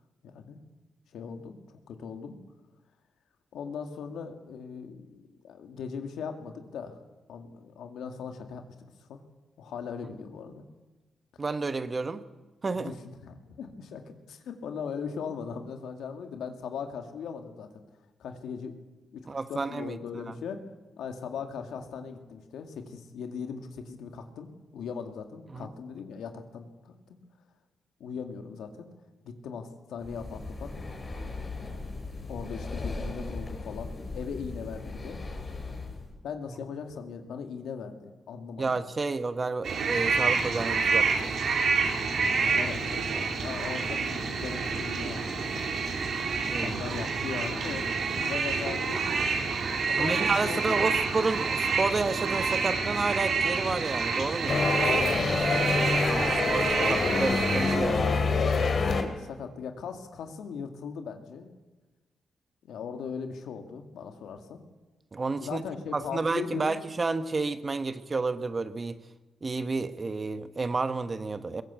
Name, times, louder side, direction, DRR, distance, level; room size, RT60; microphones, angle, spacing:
voice 1, 0.2-0.6 1.1-1.6 1.9-2.4 3.5-7.0 7.3-9.2 9.6-10.6 12.8-17.8 18.2-18.8 19.1-20.6 21.0-27.2 28.0-28.9 29.2-30.7 32.3-35.2 36.2-38.8 42.4-45.5 46.6-47.9 48.2-49.1 49.9-51.0 54.4-56.0 56.3-57.3 58.8-61.5 62.6-64.6 65.4-66.8, left 6 dB, 85° left, 6 dB, 2.2 m, -39 dB
voice 2, 11.4-12.2 12.6-12.9 19.3-20.3 25.5-25.7 38.6-41.4 46.4-46.8 50.0-54.6 56.1-58.1 65.1-65.6 65.9-69.0 69.4-71.6, right 3 dB, 35° right, 11 dB, 1.3 m, -31 dB
Breathing, 30.0-36.1, left 3 dB, 30° left, 6.8 m, -38 dB
Loud frogs, 39.6-57.8, right 4 dB, 70° right, 3.1 m, -28 dB
sound 1, 54.5-59.0, left 4 dB, 55° left, 2.7 m, -26 dB
21.5 x 17.5 x 8.3 m, 1.2 s
cardioid pair, 75°, 0 cm